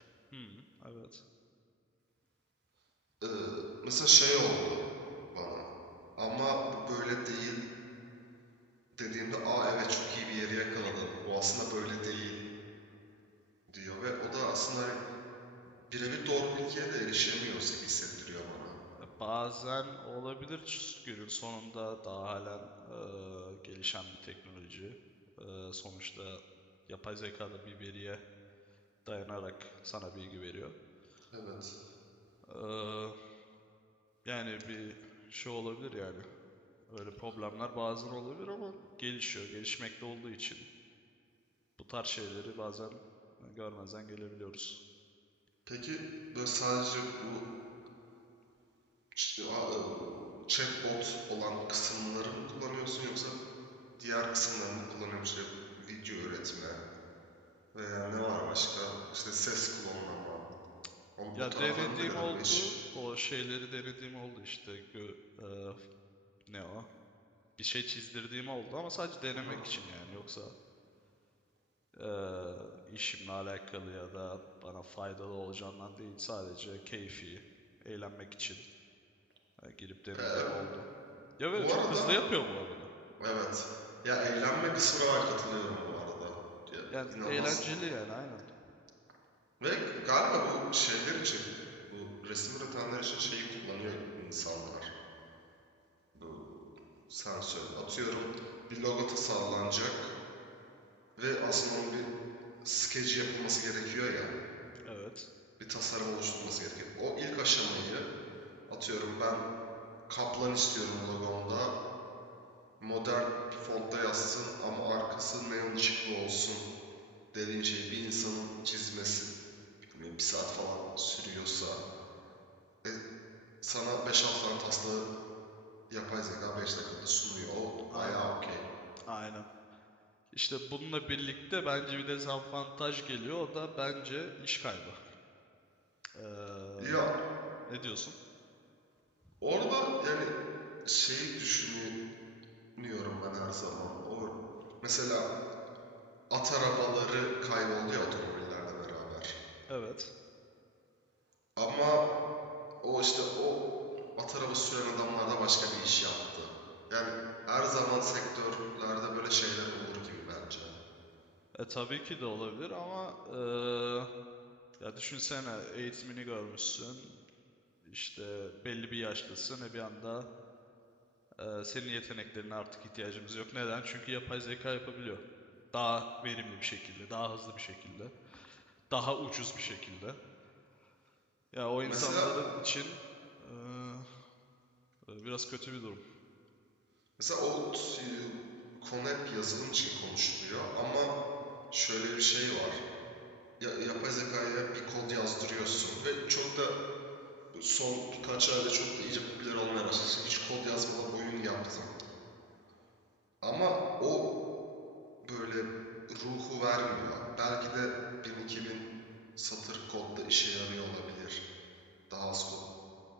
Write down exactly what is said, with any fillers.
Hmm, evet. Ee, mesela şey oldu bana. Ama bu böyle değil dediğimde aa evet çok iyi bir yeri yakaladın. Bu aslında böyle değil diyor ve o da aslında hani birebir doğru bilgiye de erişemiyoruz gibi hissettiriyor bana. Bazen olabilir, ç- günün sonunda daha halen eee, gelişen bir teknoloji. Eee, sonuçta yapay zeka da bir veriye dayanarak sana bilgi veriyor. Evet. Eee, Yani bir şey olabilir yani. Öyle problemler bazen olabilir ama gelişiyor. Gelişmekte olduğu için bu tarz şeyleri bazen görmezden gelebiliyoruz. Peki böyle sadece bu ç- a- e, chatbot olan kısımları mı kullanıyorsun yoksa diğer kısımlarını kullanıyor musun? İşte video üretme veya ne var başka? İşte ses klonlama. O, o Ya taraflarını denediğim denedin mi hiç? oldu. O şeyleri denediğim oldu işte. Gö eee, ne o? Bir şey çizdirdiğim oldu ama sadece denemek Aha. için yani. Yoksa eee, işimle alakalı ya da bana faydalı olacağından değil. Sadece keyfi, eğlenmek için e, girip E, denediğim oldu. Ya ve bu çok hızlı arada yapıyor bu arada. evet. Ya eğlenme kısmına ben katılıyorum bu arada. Ya, Yani inanılmaz. eğlenceli yani aynen. Ve galiba bu şeyler için, bu resim üretenler için şeyi kullanıyor insanlar. Bu sensör. Atıyorum bir logo tasarlanacak ve aslında onun bir skeci yapılması gerekiyor ya. Evet. Bir tasarım oluşturulması gerekiyor. O ilk aşamayı atıyorum ben kaplan istiyorum logomda. Modern bir fontta yazsın ama arkası neon ışıklı olsun dediğin şey bir insanın çizmesi bir saat falan sürüyorsa e, sana beş altı tane taslağı yapay zeka beş dakikada sunuyor. O Aynen. bayağı okey. Aynen. İşte bununla birlikte bence bir dezavantaj geliyor. O da bence iş kaybı. Ee, Ya Ne diyorsun? orada yani şeyi düşünüyorum ben her zaman. O mesela at arabaları kayboldu ya otomobillerle beraber. Evet. Ama o işte o at araba süren adamlar da başka bir iş yaptı. Yani her zaman sektörlerde böyle şeyler olur gibi bence. E tabii ki de olabilir ama eee, ya düşünsene eğitimini görmüşsün. İşte belli bir yaştasın ve bir anda eee, senin yeteneklerine artık ihtiyacımız yok. Neden? Çünkü yapay zeka yapabiliyor. Daha verimli bir şekilde, daha hızlı bir şekilde, daha ucuz bir şekilde. Ya o Mesela insanların için eee, biraz kötü bir durum. mesela o t- konu hep yazılım için konuşuluyor ama şöyle bir şey var. Ya, yapay zekaya bir kod yazdırıyorsun ve çok da son birkaç ayda çok da iyice popüler olmaya başladı. İşte hiç kod yazmadan oyun yaptım. Ama o böyle ruhu vermiyor. Belki de bin iki bin satır kodda işe yarıyor olabilir. Daha az kod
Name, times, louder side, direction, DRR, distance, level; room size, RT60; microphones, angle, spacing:
voice 1, 0.3-1.2 10.8-10.9 18.9-24.9 25.4-26.4 26.9-28.2 29.1-30.7 31.1-31.3 32.5-33.4 34.3-34.9 35.2-36.4 36.9-40.7 41.9-43.0 43.4-44.8 61.3-65.9 66.5-66.9 67.6-70.5 71.9-77.4 77.8-78.6 79.6-80.8 81.4-82.9 86.9-88.4 104.8-105.3 127.9-128.3 129.1-129.4 130.3-135.1 136.1-137.0 137.7-138.2 149.7-150.1 161.5-164.1 164.8-167.1 167.8-170.3 171.4-175.2 175.7-178.6 178.9-180.2 181.5-183.0 183.4-184.3 185.1-186.2, left 1 dB, 5° left, 7 dB, 0.4 m, -41 dB
voice 2, 3.2-4.8 5.3-5.6 6.2-7.6 9.0-12.4 13.7-15.0 15.9-18.8 31.3-31.8 45.7-46.0 46.3-47.4 49.2-53.3 54.0-55.5 55.8-56.8 57.7-60.4 61.2-62.6 69.4-69.6 80.1-80.5 81.6-82.1 83.2-83.7 84.0-86.4 86.7-86.8 87.1-87.6 89.6-91.4 91.8-94.9 96.1-96.4 97.1-100.1 101.2-102.1 102.6-104.3 105.7-108.1 108.7-109.4 110.1-111.7 112.8-116.6 117.3-119.3 119.9-121.8 122.8-123.0 123.6-125.0 125.9-127.7 127.9-128.6 136.8-137.1 139.4-140.3 140.8-141.9 142.8-144.4 144.8-145.3 146.3-149.3 151.6-152.1 152.8-153.6 154.0-156.5 156.9-157.1 157.5-160.7 181.8-182.3 187.2-188.4 188.8-191.1 191.7-192.8 193.6-196.7 197.5-201.9 203.4-204.2 205.2-205.7 206.1-207.9 208.2-208.8 209.4-211.4 212.1-212.6, right 2 dB, 60° right, 1 dB, 1.5 m, -34 dB
15.5 x 5.5 x 6.9 m, 2.8 s
head